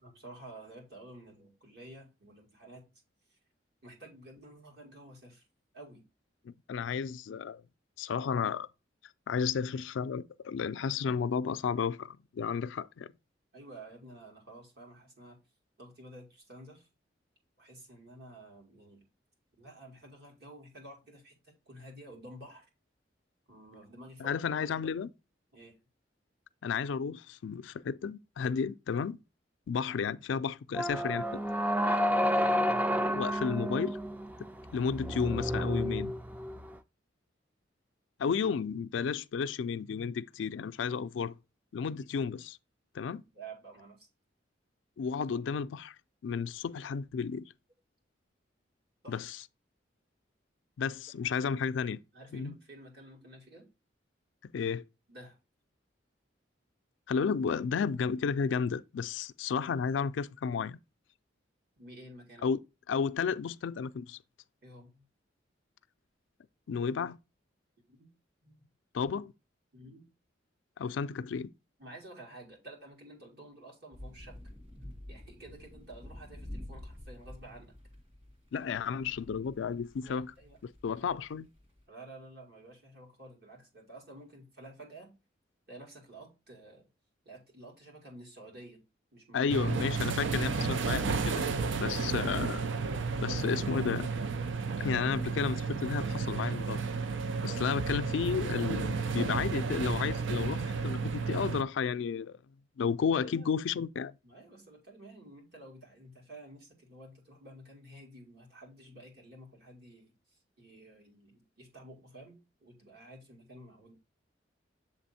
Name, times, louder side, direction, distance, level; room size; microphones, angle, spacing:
voice 1, 0.0-2.9 3.3-3.4 3.8-5.4 5.7-6.0 13.5-15.4 15.8-16.9 17.6-19.0 19.6-22.7 23.5-24.4 25.5-25.7 31.8-32.2 41.8-41.9 43.3-44.1 49.0-49.2 52.1-53.7 55.1-55.4 61.8-62.5 64.6-65.0 67.9-68.1 68.4-68.7 69.7-70.0 71.8-74.5 75.1-77.7 80.0-80.6 80.9-81.4 81.9-85.1 85.7-86.8 87.2-88.8 89.1-89.5 103.1-103.5 104.2-113.9, right 1 dB, 60° right, 2.2 m, -51 dB
voice 2, 6.5-7.6 8.0-8.7 9.3-13.1 24.2-25.1 26.6-29.2 29.7-31.4 33.0-34.0 34.7-36.1 38.2-41.4 41.7-42.6 42.9-43.2 45.0-45.9 46.2-47.4 49.1-49.4 50.8-52.0 52.3-52.6 54.4-54.8 57.1-60.8 62.4-62.6 62.9-64.2 66.7-67.2 68.9-69.3 70.8-71.5 78.5-80.3 80.8-81.5 89.3-91.4 91.8-92.6 93.2-94.1 94.8-96.8 97.4-102.4 102.8-104.1, left 6 dB, 80° left, 0.4 m, -32 dB
sound 1, 30.7-36.7, equal, 10° right, 0.3 m, -30 dB
pluie-orage, 73.9-81.8, left 1 dB, 30° right, 2.1 m, -49 dB
sound 2, 89.5-101.6, right 4 dB, 75° right, 0.5 m, -32 dB
7.7 x 3.4 x 4.2 m
head